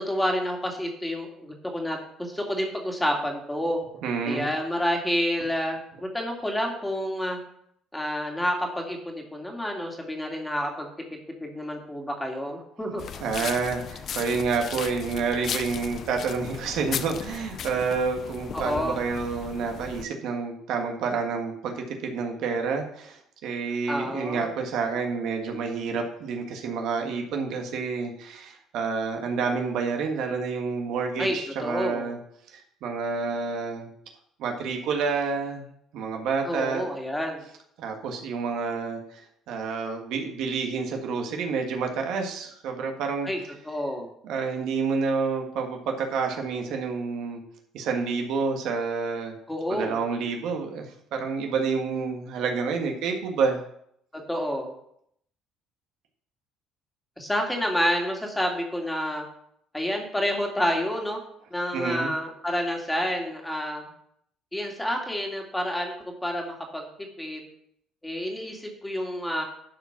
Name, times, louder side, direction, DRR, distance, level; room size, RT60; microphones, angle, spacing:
voice 1, 0.0-3.8 4.2-7.4 7.9-13.0 18.5-19.0 23.9-24.5 31.2-32.1 36.4-37.4 43.2-44.1 49.5-50.0 54.1-54.7 57.2-59.2 59.7-61.2 61.5-63.9 64.5-66.9 67.2-67.4 68.0-69.4, equal, 10° left, 1 dB, 2.2 m, -29 dB
voice 2, 4.0-4.5 13.2-32.2 32.5-33.9 34.4-35.6 35.9-36.8 37.8-39.0 39.5-43.3 44.2-47.4 47.7-49.3 49.7-53.6 61.7-62.1, right 5 dB, 75° right, 3 dB, 1.7 m, -29 dB
sound 1, 13.0-20.0, left 8 dB, 50° left, 0.6 m, -36 dB
11.0 x 5.1 x 5.9 m, 0.70 s
cardioid pair, 110°, 0 cm